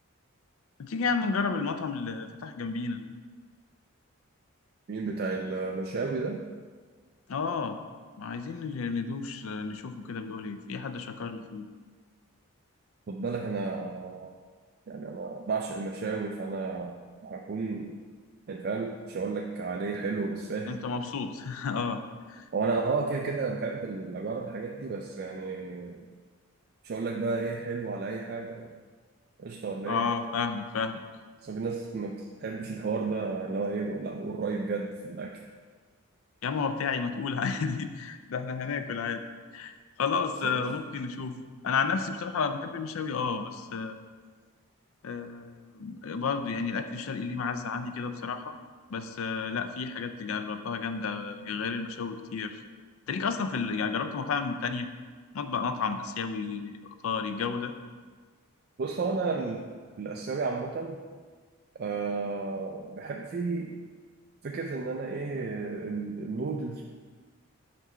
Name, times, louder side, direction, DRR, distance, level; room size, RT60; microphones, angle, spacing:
voice 1, 0.8-3.1 7.3-7.8 8.2-11.7 20.7-22.0 22.3-22.4 29.9-31.0 36.4-39.2 39.5-41.4 41.6-44.0 45.0-48.6 48.9-52.6 53.1-54.9 55.3-56.7 57.0-57.7, left 5 dB, 70° left, 8 dB, 0.4 m, -31 dB
voice 2, 4.9-6.4 13.1-14.3 14.9-17.0 17.2-18.0 18.5-20.8 22.5-26.0 26.8-28.8 29.4-30.1 31.4-35.4 40.4-40.6 58.8-61.0 61.8-63.7 64.4-66.8, right 4 dB, 45° right, 1 dB, 0.3 m, -32 dB
5.9 x 3.0 x 5.6 m, 1.5 s
head